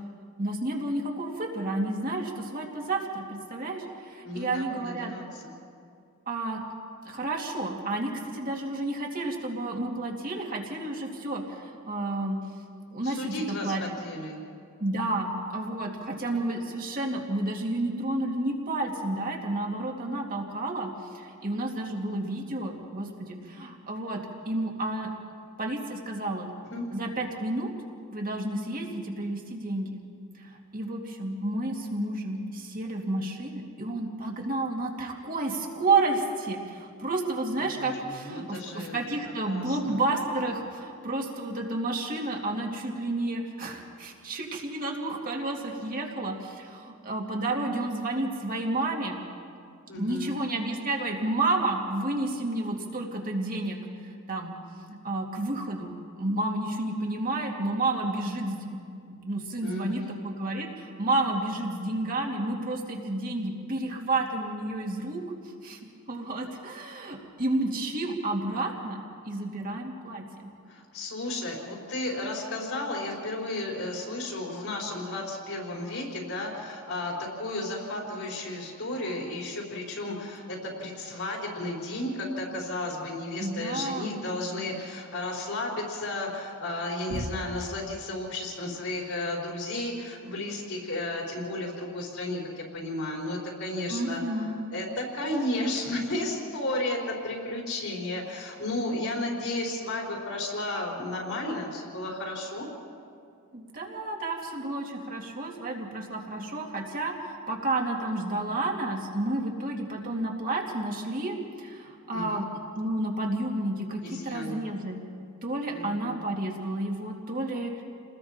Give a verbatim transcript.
У нас не было никакого выбора, они знали, что свадьба завтра, представляешь? И они Никому не говорят, нравится. а, хорошо. А они, кстати, даже уже не хотели, чтобы мы платили, хотели уже все уносить Судить эту вас платье. хотели. Да, вот, хотя мы совершенно, мы даже ее не тронули ни пальцем, да, это наоборот она толкала, и у нас даже было видео, господи, вот, ему, а полиция сказала, за пять минут вы должны съездить и привезти деньги. И, в общем, мы с мужем сели в машину, и он погнал на такой скорости, просто вот знаешь, как Боже, ну это в, в же каких-то опасно. блокбастерах, просто вот эта машина, она чуть ли не, чуть ли не на двух колесах ехала. Э, По дороге он звонит своей маме, Мгм. ничего не объясняя, говорит, мама, вынеси мне вот столько-то денег там а, к выходу. Мама ничего не понимает, но мама бежит, с- ну сын звонит, Мгм. такой говорит, мама бежит с деньгами, мы просто эти деньги перехватываем у нее из рук, вот, и мчим обратно и забираем платье. Слушай, вот ты рассказала, я впервые э, слышу в нашем двадцать первом веке, да, а, такую захватывающую историю, и еще причем это предсвадебный день, когда, казалось бы, невеста и Да, жених должны расслабиться, а, я не знаю, насладиться обществом своих э, друзей, близких, э, тем более в другой стране, как я понимаю. Ну, это, конечно, мгм. это, конечно, история, это приключение. Ну, я надеюсь, свадьба прошла нормально, все было хорошо? Да, да, все было очень хорошо, свадьба прошла хорошо, хотя пока она там ждала нас, мы в итоге потом на платье нашли, Мгм. а, ну, на подъемнике какие-то Изъян. разрезы. То ли она порезала его, то ли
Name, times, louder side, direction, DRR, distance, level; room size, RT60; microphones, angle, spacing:
voice 1, 0.4-5.1 6.3-6.6 7.0-12.4 12.9-13.8 14.8-25.1 25.6-26.5 26.9-27.7 28.1-30.0 30.4-49.2 50.0-53.8 54.3-54.5 54.9-58.8 59.0-65.2 65.6-65.8 66.1-70.5 83.4-84.2 87.1-87.3 93.9-94.6 103.5-112.4 112.8-115.0 115.4-117.8, right 2 dB, 40° right, 0 dB, 2.7 m, -31 dB
voice 2, 4.2-5.4 13.0-14.4 26.7-26.9 37.6-39.2 39.5-40.0 49.9-50.3 59.6-60.2 70.7-102.7 112.1-112.5 114.0-114.6 115.7-116.2, left 1 dB, 70° left, -2 dB, 4.6 m, -33 dB
29.5 x 20.5 x 4.5 m, 2.3 s
head